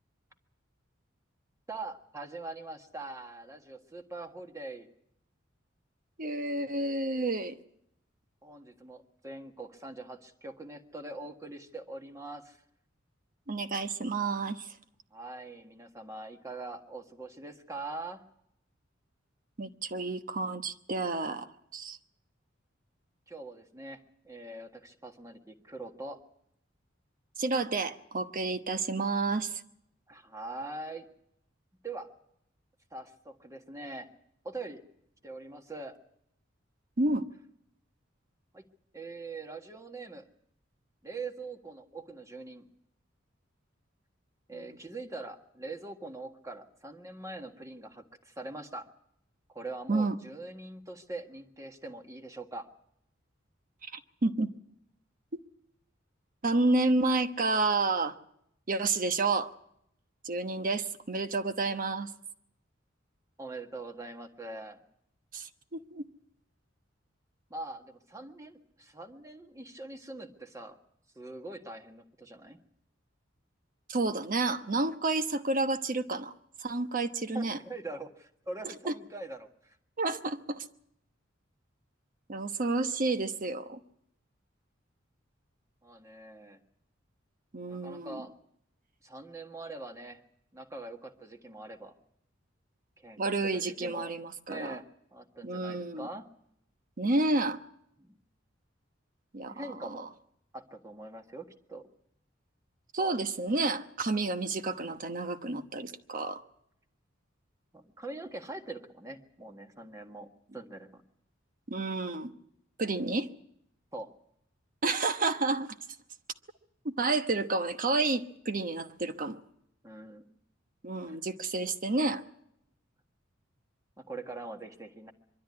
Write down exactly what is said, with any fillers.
さあ、始まりました。ラジオスーパーホリデー。イエーイ。本日も全国さんじゅうはちきょくネットでお送りしております。お願いします。はい、皆様いかがお過ごしですか？めっちゃいい感じです。今日はですね、えー、私パーソナリティ黒と白でお送りいたします。はい。では早速ですね、お便り来ております。うん。はい、えー、ラジオネーム冷蔵庫の奥の住人。えー、気づいたら冷蔵庫の奥からさんねんまえのプリンが発掘されました。これはもう住人として認定してもいいでしょうか？さんねんまえか。よろしいでしょう。住人です。おめでとうございます。おめでとうございます。まあでもさんねん、さんねん一緒に住むってさ、すごい大変なことじゃない？そうだね。何回桜が散るかな？ さん 回散るね。さんかいだろ。それはさんかいだろ。いや、恐ろしいですよ。まあね、うなかなかん。さんねんもあればね、仲が良かった時期もあれば、喧嘩して悪いた時時期期もありもますから。ね、あったんじゃないですうん。か？ねえ。いや変化もー。あったと思いますよ、きっと。そうですね。髪が短くなったり長くなったりとか。髪の毛生えてるかもね、もうね、さんねんも住んでれば。うん。プリンにそ生えてるかもね。可愛いプリンになってるかも。う。うん。うん。熟成してね。まあ、これからはぜひぜひな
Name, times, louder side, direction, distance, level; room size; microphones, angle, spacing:
voice 1, 1.7-4.9 8.4-12.6 15.1-18.2 23.3-24.0 24.2-26.2 30.1-31.1 31.8-32.1 32.9-34.1 34.4-34.8 35.2-36.0 38.5-38.7 38.9-40.2 41.0-42.7 44.5-48.9 49.5-52.7 63.4-64.8 67.5-70.8 71.1-72.6 77.3-79.8 85.8-86.6 87.7-88.3 89.0-90.2 90.5-91.9 93.0-94.1 94.5-94.8 95.1-96.3 98.0-98.2 99.5-100.0 100.5-101.9 107.7-111.0 113.9-114.1 119.8-120.2 121.1-121.2 124.0-125.1, right 2 dB, 15° right, 1.6 m, -43 dB
voice 2, 6.2-7.6 13.5-14.7 19.6-22.0 27.4-29.6 37.0-37.3 44.5-44.8 49.9-50.2 53.8-54.5 56.4-58.2 58.7-59.5 60.2-62.1 65.3-66.0 73.9-76.3 76.6-77.6 78.9-79.0 80.0-80.7 82.3-83.8 87.5-88.3 93.2-94.8 95.4-96.1 97.0-97.6 99.3-99.5 99.8-100.1 102.9-106.4 111.7-112.3 112.8-113.3 114.8-115.7 116.8-119.4 120.8-122.2, right 3 dB, 45° right, 1.1 m, -30 dB
23.5 x 13.0 x 9.6 m
head